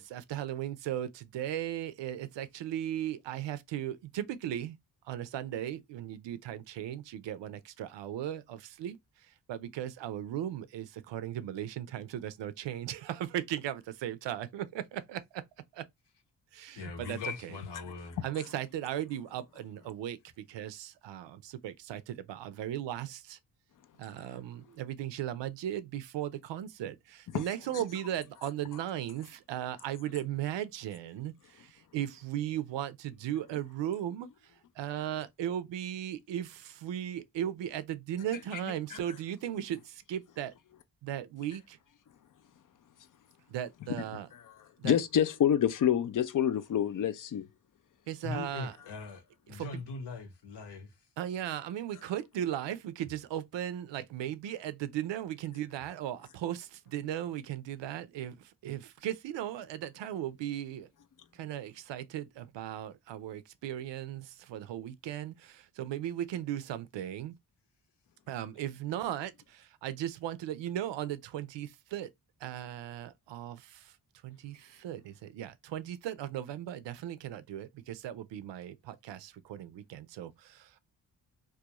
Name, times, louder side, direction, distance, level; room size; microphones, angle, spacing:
voice 1, 0.0-4.8 5.0-15.4 15.7-15.8 16.5-17.6 18.2-23.4 24.0-40.5 41.0-41.8 43.5-44.3 44.8-45.0 48.1-48.8 49.5-49.8 51.2-60.9 61.3-67.4 68.3-72.1 72.4-74.0 74.2-80.8, right 11 dB, 75° right, 0.5 m, -37 dB
voice 2, 16.8-18.2 48.2-51.0, left 4 dB, 65° left, 0.9 m, -41 dB
voice 3, 44.8-47.5, left 9 dB, 45° left, 0.4 m, -27 dB
2.3 x 2.2 x 2.8 m
supercardioid pair, 40°, 44 cm